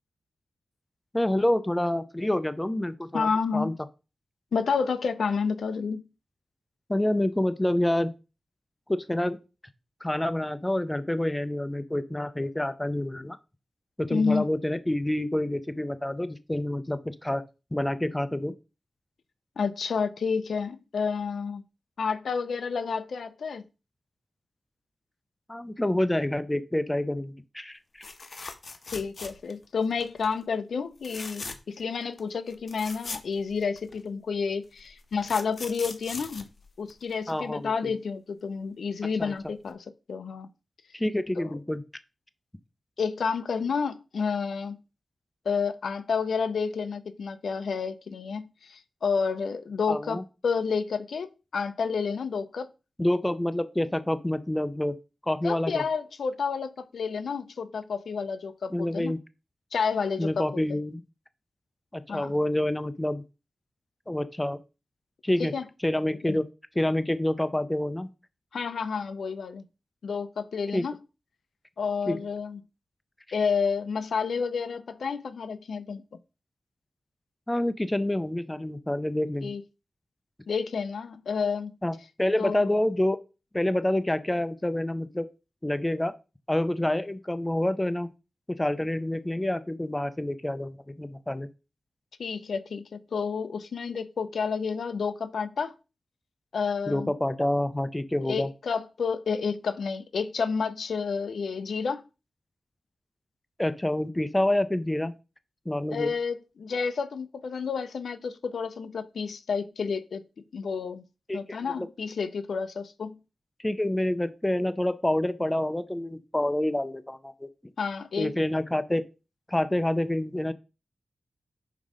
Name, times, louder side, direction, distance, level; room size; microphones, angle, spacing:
voice 1, 1.1-3.7 6.9-8.1 8.9-9.4 10.0-13.4 14.0-17.4 17.7-18.5 25.5-28.0 37.3-37.9 39.2-39.3 40.9-41.8 49.9-50.2 53.0-54.9 55.2-55.8 58.7-59.2 60.2-61.0 61.9-63.2 64.1-64.6 65.2-65.5 65.8-66.4 66.8-68.1 70.7-70.8 72.1-72.2 77.5-79.5 81.8-83.2 83.5-85.3 85.6-86.1 86.5-88.1 88.5-91.5 96.9-98.5 103.6-105.1 105.7-106.1 111.3-111.9 113.6-117.5 118.2-119.0 119.5-120.5, left 1 dB, 10° left, 0.4 m, -27 dB
voice 2, 3.1-3.7 4.5-6.0 14.1-14.5 19.6-21.6 22.0-23.6 28.9-36.4 36.8-40.5 41.4-41.5 43.0-44.8 45.5-51.3 51.5-52.7 55.4-59.1 59.7-60.4 62.1-62.3 65.4-65.6 66.3-66.4 68.5-69.6 70.0-70.9 71.8-72.6 73.3-76.0 79.4-79.6 80.5-81.7 82.4-82.7 92.2-95.7 96.5-97.1 98.2-102.0 105.9-110.2 110.5-111.0 111.3-113.2 117.8-118.3, left 5 dB, 85° left, 0.5 m, -30 dB
sound 1, 28.0-29.6 30.0-30.3 31.0-31.8 32.2-32.3 32.5-34.0 34.8-37.3 39.2-39.4 39.7-39.8, left 3 dB, 45° left, 0.7 m, -40 dB
5.5 x 3.7 x 4.9 m
wide cardioid pair, 145°, 0 cm